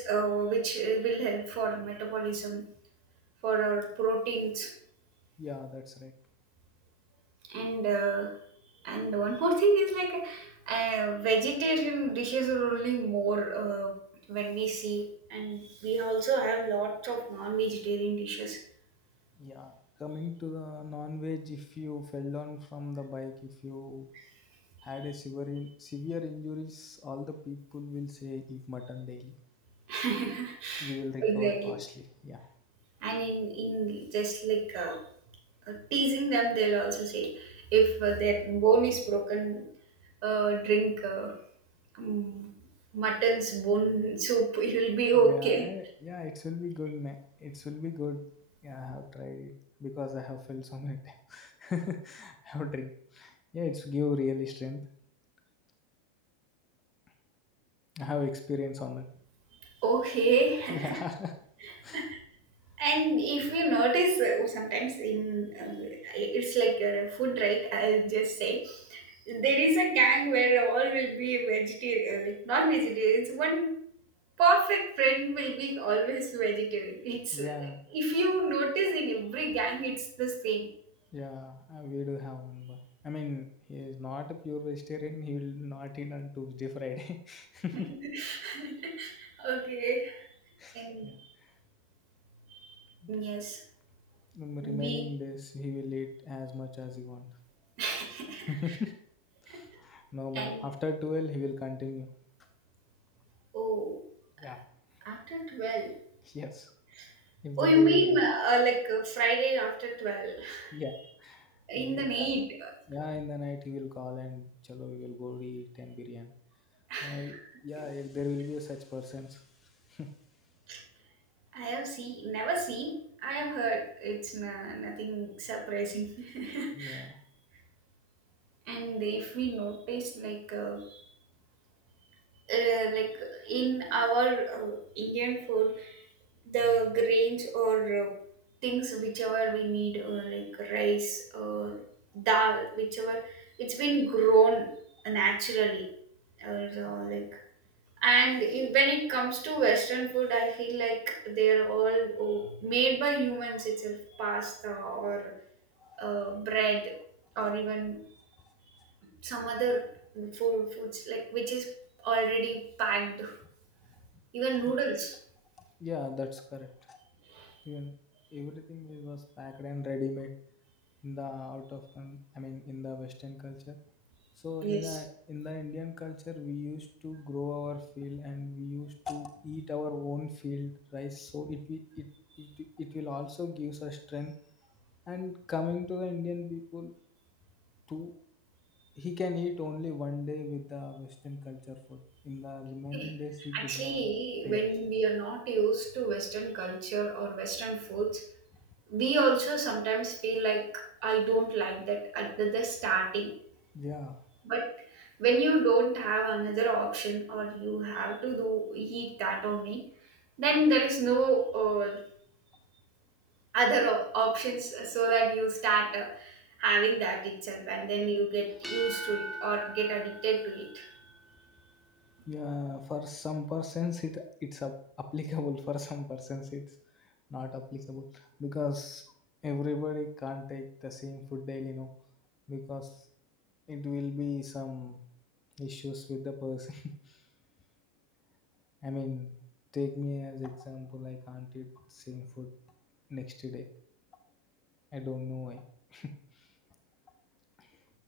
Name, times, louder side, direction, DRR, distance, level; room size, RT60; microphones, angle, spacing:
voice 1, 0.0-2.6 3.4-4.7 7.5-8.3 8.8-13.9 14.3-15.0 15.3-18.6 24.8-24.9 29.9-30.9 31.2-31.7 33.0-35.0 35.7-39.6 40.2-41.3 41.9-42.5 42.9-45.6 59.8-61.0 61.9-62.2 62.8-73.7 74.4-80.7 87.7-87.8 88.1-90.2 90.7-91.1 92.5-92.7 93.1-93.6 94.6-95.0 97.8-98.8 100.3-100.7 103.5-103.9 105.0-105.9 107.0-107.1 107.6-110.8 111.7-112.7 116.9-117.4 120.7-120.8 121.5-127.1 128.7-131.0 132.5-136.0 136.4-138.1 138.6-141.8 142.1-144.7 145.0-145.8 146.4-147.2 148.0-155.3 156.0-156.9 157.4-158.0 159.2-159.8 160.1-161.7 162.0-163.3 164.3-165.1 167.3-167.5 174.6-175.0 192.9-193.1 193.5-198.2 198.9-200.6 201.0-203.3 204.4-204.6 204.9-209.8 210.4-212.0 213.5-220.9, right 4 dB, 40° right, 3 dB, 2.7 m, -29 dB
voice 2, 5.4-6.1 19.4-19.7 20.0-24.1 24.8-29.3 30.8-32.5 45.1-48.2 48.6-49.5 49.8-54.8 58.0-59.1 60.7-61.3 61.8-62.1 77.3-77.8 81.1-87.9 90.6-91.2 91.4-91.5 93.0-93.1 94.3-97.3 98.5-98.9 99.4-102.1 104.4-104.6 106.2-106.7 107.4-108.2 110.7-110.9 111.2-111.5 111.7-112.3 112.9-116.3 117.0-119.4 119.9-120.1 126.7-127.2 155.8-156.1 164.7-164.8 165.8-167.0 167.6-167.9 168.3-170.3 171.0-173.8 174.4-182.1 182.4-184.3 185.1-186.9 187.9-188.1 189.0-194.0 194.4-194.6 203.7-204.2 222.3-229.0 229.4-231.9 232.5-233.1 233.7-235.0 235.6-237.2 238.8-239.3 239.7-242.5 243.1-243.7 244.9-245.6 245.9-246.5 247.6-247.7, left 4 dB, 20° left, 6 dB, 0.9 m, -38 dB
sound 1, 218.5-221.3, right 1 dB, 5° right, 1.0 m, -41 dB
13.0 x 8.3 x 2.6 m, 0.63 s
figure-of-eight pair, 90°, 0 cm